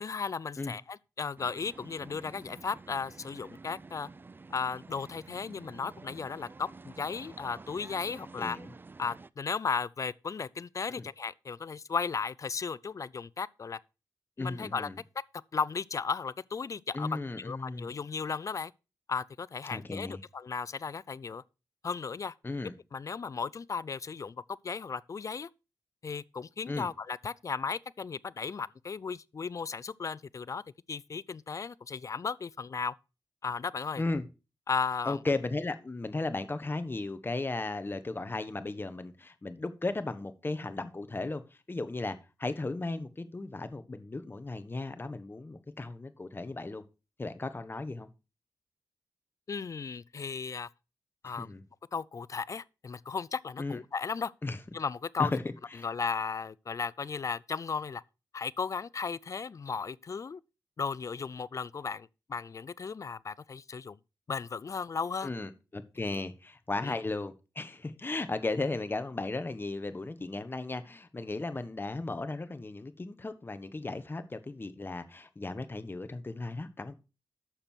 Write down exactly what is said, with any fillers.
Thứ hai là mình sẽ, Ừm. ờ, gợi ý cũng như là đưa ra các giải pháp, à, sử dụng các, ơ, ờ, đồ thay thế như mình nói lúc nãy giờ đó là cốc giấy, ờ, túi giấy hoặc là, Ừm. à, nếu mà về vấn đề kinh tế đi Ừm. chẳng hạn, thì mình có thể s quay lại thời xưa một chút là dùng các, gọi là, mình Ừm, hay gọi là ừm. các các cặp lồng đi chợ hoặc là cái túi đi chợ bằng Ừm, nhựa mà nhựa ừm. dùng nhiều lần đó bạn, à, thì có thể Ô hạn chế được cái kê. phần nào xảy ra rác thải nhựa. Hơn nữa nha, cái Ừm. việc mà nếu mà mỗi chúng ta đều sử dụng vào cốc giấy hoặc là túi giấy á, thì cũng khiến cho, Ừm. gọi là, các nhà máy, các doanh nghiệp á đẩy mạnh cái quy quy mô sản xuất lên thì từ đó thì cái chi phí kinh tế nó cũng sẽ giảm bớt đi phần nào. À, đó bạn ơi. Ừm. Ờ. Ô kê, mình thấy là ừm, mình thấy là bạn có khá nhiều cái, a, lời kêu gọi hay, nhưng mà bây giờ mình mình đúc kết nó bằng một cái hành động cụ thể luôn. Ví dụ như là hãy thử mang một cái túi vải và một bình nước mỗi ngày nha, đó, mình muốn một cái câu nó cụ thể như vậy luôn, thì bạn có câu nói gì hông? Ừm, thì, à, ờ, một cái câu cụ thể á, thì mình cũng hông chắc là nó cụ Ừm. thể lắm đâu, nhưng mà một cái câu thì mình, gọi là, gọi là, coi như là châm ngôn đi là "Hãy cố gắng thay thế mọi thứ đồ nhựa dùng một lần của bạn bằng những cái thứ mà bạn có thể sử dụng bền vững hơn, lâu hơn." Ừm, ô kê, quá Ừm. hay luôn. Ô kê, thế thì mình cảm ơn bạn rất là nhiều về buổi nói chuyện ngày hôm nay nha. Mình nghĩ là mình đã mở ra rất là nhiều những cái kiến thức và những cái giải pháp cho cái việc là giảm rác thải nhựa trong tương lai đó. Cảm ơn.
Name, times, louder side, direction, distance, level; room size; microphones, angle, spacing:
voice 1, 0.0-4.1 4.5-8.6 9.0-13.8 14.4-14.9 15.5-17.1 17.4-18.7 19.1-21.4 21.8-22.3 22.9-25.5 26.0-30.6 30.9-32.9 33.4-34.0 34.7-35.2 49.5-50.7 51.2-51.5 51.9-54.3 54.7-55.4 55.8-58.0 58.3-60.4 60.8-64.0 64.3-65.3 66.1-66.2 66.8-67.0, left 5 dB, 45° left, 0.5 m, -35 dB
sound 1, 1.4-9.3, right 3 dB, 25° right, 0.4 m, -50 dB
voice 2, 8.4-8.7 10.9-11.1 14.4-15.0 16.9-17.9 19.7-20.2 22.4-22.7 26.7-26.9 34.0-34.3 35.0-41.4 41.7-46.8 47.2-48.1 51.2-51.6 53.6-53.8 54.4-54.6 55.2-55.4 55.7-55.9 65.2-76.9, left 2 dB, 30° left, 1.3 m, -35 dB
11.5 x 6.7 x 4.5 m
cardioid pair, 75°, 8 cm